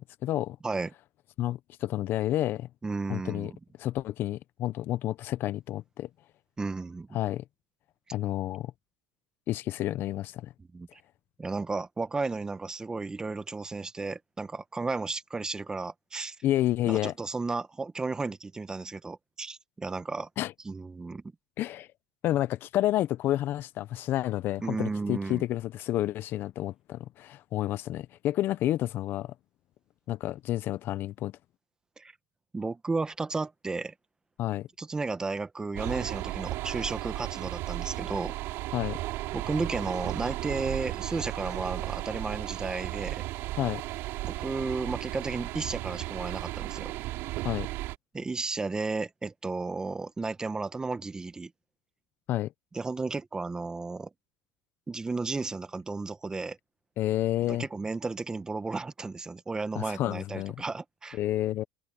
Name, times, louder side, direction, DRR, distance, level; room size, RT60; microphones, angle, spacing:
voice 1, 0.2-0.6 1.4-2.7 3.1-3.5 3.8-6.1 7.1-7.4 8.1-8.7 9.5-10.4 16.4-17.1 20.4-20.5 21.6-21.9 22.2-29.3 30.1-31.3 34.4-34.7 38.7-39.0 43.6-43.8 47.4-47.7 52.3-52.5 57.0-57.6 59.7-60.5 61.1-61.6, left 14 dB, 45° left, 0.8 m, -30 dB
voice 2, 2.8-3.6 6.6-7.2 10.6-11.0 11.4-16.4 16.8-20.3 20.6-21.2 24.6-25.4 32.0-32.1 32.5-33.9 34.8-38.3 39.3-43.2 44.2-46.9 48.1-51.5 52.7-54.1 54.9-56.6 57.4-61.2, right 3 dB, 15° right, 1.7 m, -33 dB
sound 1, 35.8-48.0, right 18 dB, 55° right, 3.0 m, -35 dB
open air
hypercardioid pair, 100°, 5 cm